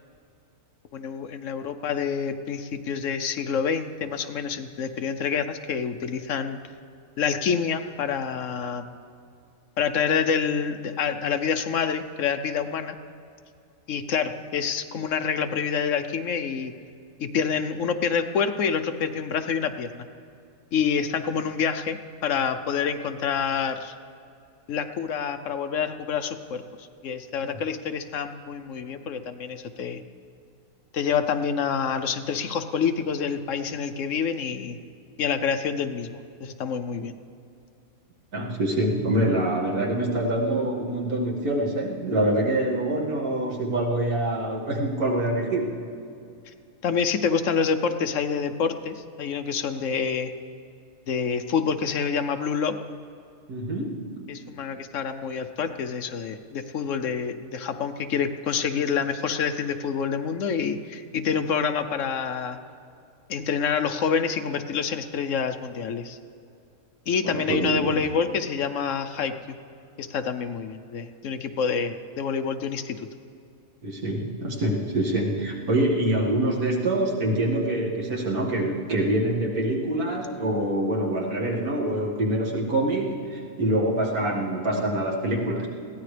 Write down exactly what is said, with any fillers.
en la Europa de principios del siglo veinte, más o menos, en el periodo entre guerras, que utilizan la alquimia para, para traer del, a, a la vida a su madre, crear vida humana. Y claro, es como una regla prohibida de la alquimia y, y pierden, uno pierde el cuerpo y el otro pierde un brazo y una pierna. Y están como en un viaje para poder encontrar la cura para volver a recuperar sus cuerpos. Y es, la verdad que la historia está muy muy bien, porque también eso te, te lleva también a los entresijos políticos del país en el que viven y, y a la creación del mismo. Entonces está muy muy bien. Sí, sí, hombre, la verdad que me estás dando un montón de opciones, ¿eh? La verdad que luego no sé cuál voy a, cuál voy a elegir. También, si te gustan los deportes, hay de deportes, hay uno que son de, de fútbol que se llama Blue Lock. Uh-huh. Es un manga que está ahora muy actual, que es de eso, de, de fútbol de, de Japón, que quiere conseguir la mejor selección de fútbol del mundo y, y tiene un programa para entrenar a los jóvenes y convertirlos en estrellas mundiales. Y también hay uno de voleibol que se llama Haikyuu, que está también muy bien, de, de un equipo de, de voleibol de un instituto. Sí, sí, hostia, sí, sí. Oye, y algunos de estos entiendo que, que es eso, ¿no? Que, que vienen de películas o, bueno, al revés, ¿no? Primero es el cómic y luego pasan, pasan a las películas.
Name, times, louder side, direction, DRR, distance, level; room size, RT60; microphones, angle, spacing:
voice 1, 0.9-6.6 7.2-8.9 9.8-13.0 13.9-16.7 17.2-19.9 20.7-23.9 24.7-30.0 30.9-34.8 35.2-37.1 46.8-50.3 51.1-52.7 54.3-62.6 63.3-66.2 67.1-69.6 70.0-73.1, left 6 dB, 65° left, 9 dB, 1.0 m, -27 dB
voice 2, 38.3-45.9 53.5-54.2 67.2-67.9 73.8-85.7, right 1 dB, 80° right, -2 dB, 2.4 m, -25 dB
21.5 x 16.0 x 3.3 m, 2.5 s
omnidirectional pair, 1.5 m